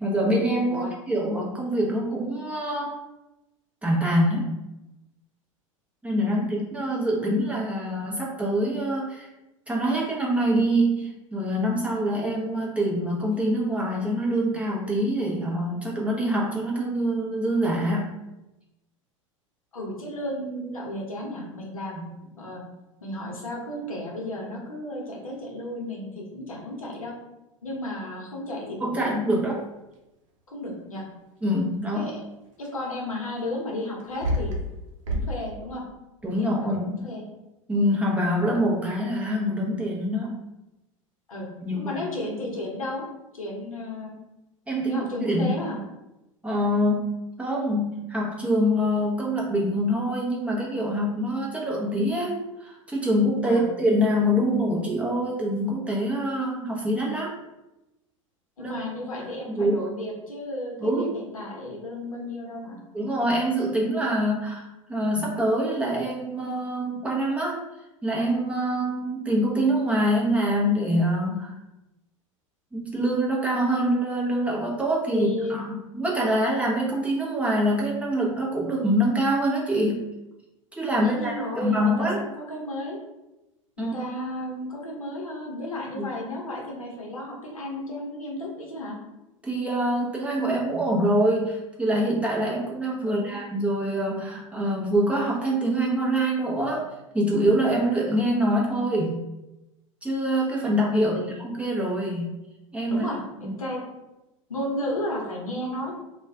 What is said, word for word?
Còn giờ bên em ờ, kiểu ờ, công việc nó cũng ờ, tàn tàn ấy. Nên là đang tính ờ, dự tính là sắp tới ờ, cho nó hết cái năm nay đi, rồi ờ, năm sau là em ờ, tìm ờ, công ty nước ngoài cho nó lương cao tí để ờ, cho tụi nó đi học cho nó thư dư giả. ừ chứ lương lậu giờ chán nhỉ, mình làm ờ, mình hỏi sao cứ trẻ bây giờ nó cứ chạy tới chạy lui, mình thì cũng chả muốn chạy đâu, nhưng mà không chạy thì Không chạy cũng cũng được đó. cũng được nhỉ. Ừ, đó. Thế chứ con em mà hai đứa mà đi học hết thì cũng phê đúng không, Đúng tiền rồi. đâu cũng phê. Ừ, học vào lớp một cái là một đống tiền nữa đó. Ừ, Nhiều nhưng mà quá. nếu chuyển thì chuyển đâu, chuyển ờ, Em đi tính học trường quốc tế chuyển. hả? Ờ, không, học trường ờ, công lập bình thường thôi, nhưng mà cái kiểu học nó chất lượng tí ấy. Chứ trường quốc tế À, tiền nào mà đu nổi chị ơi, từ quốc tế ờ, học phí đắt lắm. nhưng Lớp mà như vậy thì em phải bốn. đổi việc chứ, cái Ừ, việc hiện tại lương bao nhiêu đâu hả? đúng rồi, em dự tính là ờ, sắp tới là em ờ, qua năm á là em ờ, tìm công ty nước ngoài em làm để ờ, lương nó cao hơn, ờ, lương lậu nó tốt thì Thì ờ, với cả là làm bên công ty nước ngoài là cái năng lực nó cũng được nâng cao hơn đó chị, chứ làm dĩ bên này nhiên nó kiểu rồi, người bằng ta quá. sẽ có cái mới, Ừ. người ta có cái mới hơn. Với lại như vậy, nếu vậy thì mày phải lo học tiếng Anh cho nó nghiêm túc đi chứ hả? Thì ờ, tiếng Anh của em cũng ổn rồi, thì là hiện tại là em cũng đang vừa Ừ, làm rồi ờ, ờ, vừa có học thêm tiếng Anh online nữa, thì chủ yếu là em luyện nghe nói thôi, chứ cái phần đọc hiểu thì là ừ, ok rồi em. đúng rồi, cái ngôn ngữ là phải nghe nói.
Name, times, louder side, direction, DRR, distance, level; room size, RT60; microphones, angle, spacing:
voice 1, 0.0-3.0 3.8-4.6 6.0-9.3 9.7-18.1 21.9-22.0 28.8-29.6 31.4-32.1 36.2-37.0 37.7-40.4 41.6-42.0 44.7-45.5 46.4-57.3 58.6-58.7 59.5-59.8 60.8-61.1 62.9-67.6 68.0-71.6 72.7-80.1 80.8-82.2 83.8-83.9 86.0-86.1 89.4-96.8 97.1-99.2 100.0-102.3 102.7-103.0 103.4-103.5, equal, 5° right, -4 dB, 0.8 m, -25 dB
voice 2, 19.7-22.6 23.0-27.2 27.6-29.1 30.5-31.0 31.9-32.2 32.6-34.6 35.1-35.8 36.4-37.2 41.3-41.5 41.7-43.0 43.3-44.2 44.9-45.8 53.5-53.7 58.6-62.8 75.1-75.6 81.0-83.0 83.8-89.0 93.0-93.4 101.0-101.3 102.9-103.8 104.5-105.9, left 1 dB, 85° left, -2 dB, 0.8 m, -33 dB
sound 1, 32.6-32.7 34.0-34.8 35.0-35.3, equal, 65° right, 0.7 m, -27 dB
2.4 x 2.3 x 3.4 m, 0.96 s
figure-of-eight pair, 90°, 17 cm